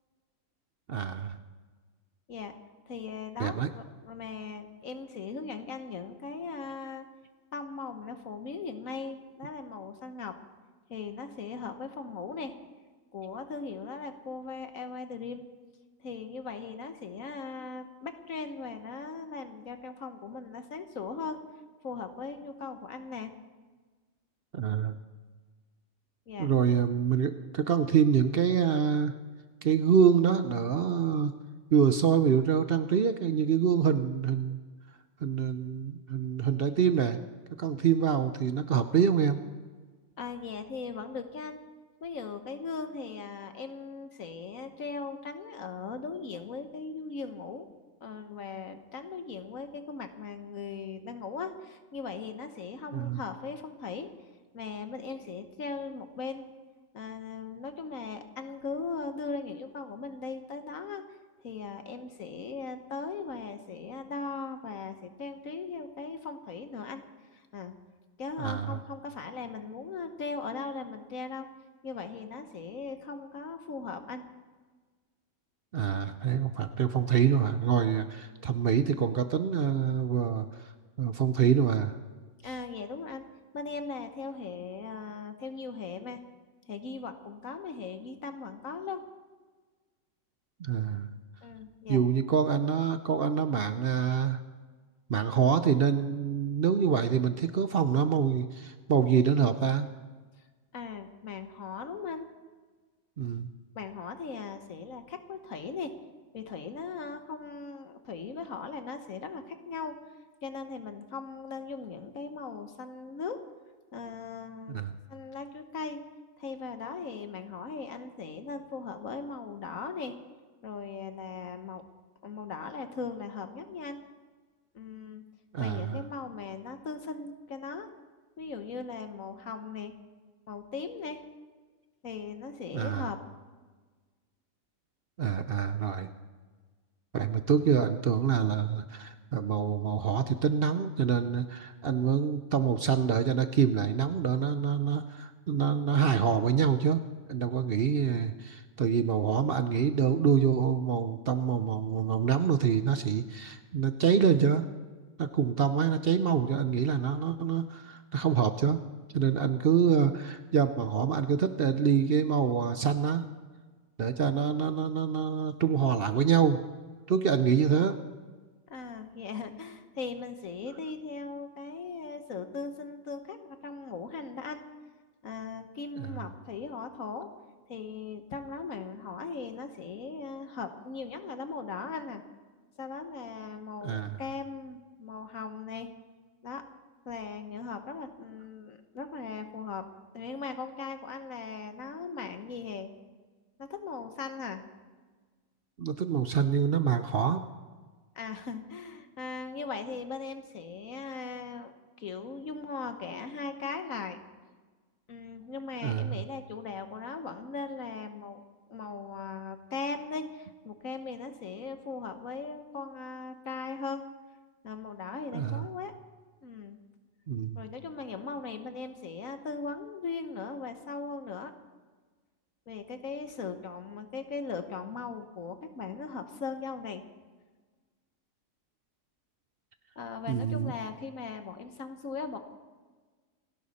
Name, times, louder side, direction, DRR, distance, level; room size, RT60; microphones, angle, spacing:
voice 1, 0.9-1.4 3.4-3.7 24.5-25.0 26.4-29.1 29.6-31.3 31.7-34.6 35.2-37.2 37.6-39.4 52.9-53.2 68.4-68.8 75.7-80.5 81.0-82.0 90.6-91.1 91.9-94.4 95.1-99.9 103.2-103.5 114.7-114.9 125.5-126.0 132.7-133.1 135.2-136.1 137.1-147.0 147.3-154.7 155.2-158.8 159.1-163.2 164.0-166.6 167.1-168.0 176.0-176.1 183.8-184.2 195.8-197.4 205.8-206.2 215.3-215.7 217.3-217.6 230.3-230.7, right 8 dB, 55° right, 10 dB, 0.8 m, -26 dB
voice 2, 2.9-7.1 7.5-10.3 10.9-12.5 13.1-15.5 16.0-21.4 21.8-23.3 26.3-26.5 40.2-41.6 42.0-47.7 48.0-54.1 54.5-56.5 56.9-61.2 61.4-67.0 67.3-67.7 68.2-71.5 71.8-74.2 82.4-83.2 83.5-86.2 86.7-89.0 91.4-92.0 100.7-102.3 103.7-105.9 106.3-109.9 110.4-113.4 113.9-114.8 115.1-116.0 116.4-120.1 120.6-121.8 122.2-124.0 124.7-125.2 125.6-127.9 128.4-129.9 130.5-131.2 132.0-133.2 168.7-174.6 175.2-177.3 177.7-182.2 182.8-185.9 186.4-186.6 187.1-189.8 190.1-192.9 193.6-194.6 198.2-201.7 202.0-204.2 205.1-208.4 208.7-214.0 214.6-215.9 216.4-216.8 217.6-221.5 222.7-227.0 230.0-232.4, left 5 dB, 75° left, 8 dB, 1.5 m, -39 dB
27.5 x 11.5 x 4.2 m, 1.4 s
omnidirectional pair, 1.4 m